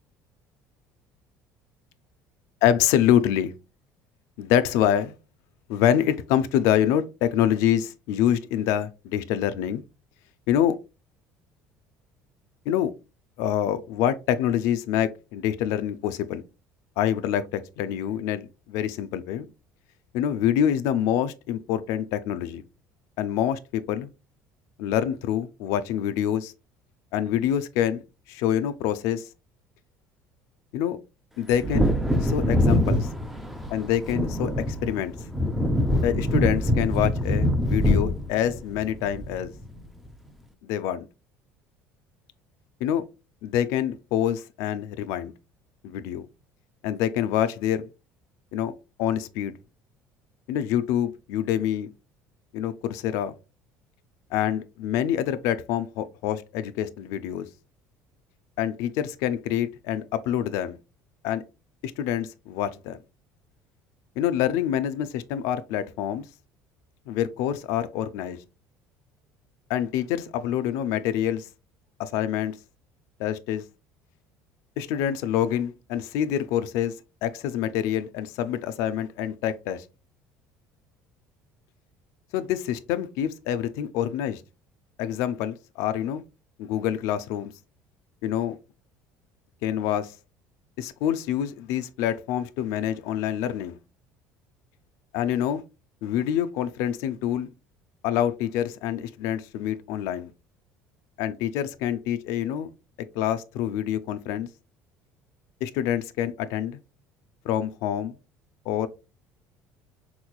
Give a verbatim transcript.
Absolutely. That's why when it comes to the you know technologies used in the digital learning, you know you know uh, what technologies make digital learning possible. I would like to explain you in a very simple way. You know, video is the most important technology, and most people learn through watching videos, and videos can show you know process. You know, they can show examples, and they can show experiments. Uh, students can watch a video as many times as they want. You know, they can pause and rewind video, and they can watch their you know on speed. You know, YouTube, Udemy, you know, Coursera, and many other platforms ho- host educational videos, and teachers can create and upload them, and students watch them. You know, learning management system are platforms where courses are organized, and teachers upload you know materials, assignments, tests. Students log in and see their courses, access material, and submit assignment and take test. So this system keeps everything organized. Examples are you know Google Classrooms, you know Canvas. Schools use these platforms to manage online learning. And you know video conferencing tool allow teachers and students to meet online, and teachers can teach a you know a class through video conference. Students can attend from home or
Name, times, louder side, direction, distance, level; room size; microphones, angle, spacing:
voice 1, 2.6-3.5 4.4-5.1 5.7-9.8 10.5-10.8 12.7-12.9 13.4-16.4 17.0-19.5 20.1-22.6 23.2-24.1 24.8-26.5 27.1-28.0 28.3-29.3 30.7-31.0 31.4-31.9 32.2-33.1 33.7-35.2 36.0-39.5 40.6-41.1 42.8-43.0 43.4-45.3 45.8-46.3 46.8-47.9 48.5-48.7 49.0-49.5 50.5-51.9 52.5-53.3 54.3-57.5 58.6-60.8 61.2-61.4 61.8-63.0 64.2-66.3 67.1-68.4 69.7-71.5 72.0-72.6 73.2-73.6 74.8-76.9 77.2-79.8 82.3-84.4 85.0-86.2 86.6-87.5 88.2-88.6 89.6-90.1 90.8-93.8 95.1-95.6 96.0-97.5 98.0-100.3 101.2-102.7 103.1-104.5 105.6-106.8 107.5-108.2 108.7-108.9, left 10 dB, 75° left, 0.3 m, -26 dB
Wind / Thunder, 31.5-39.8 40.1-40.2, left 1 dB, ahead, 0.4 m, -24 dB
3.7 x 3.0 x 2.2 m
cardioid pair, 130°, 5 cm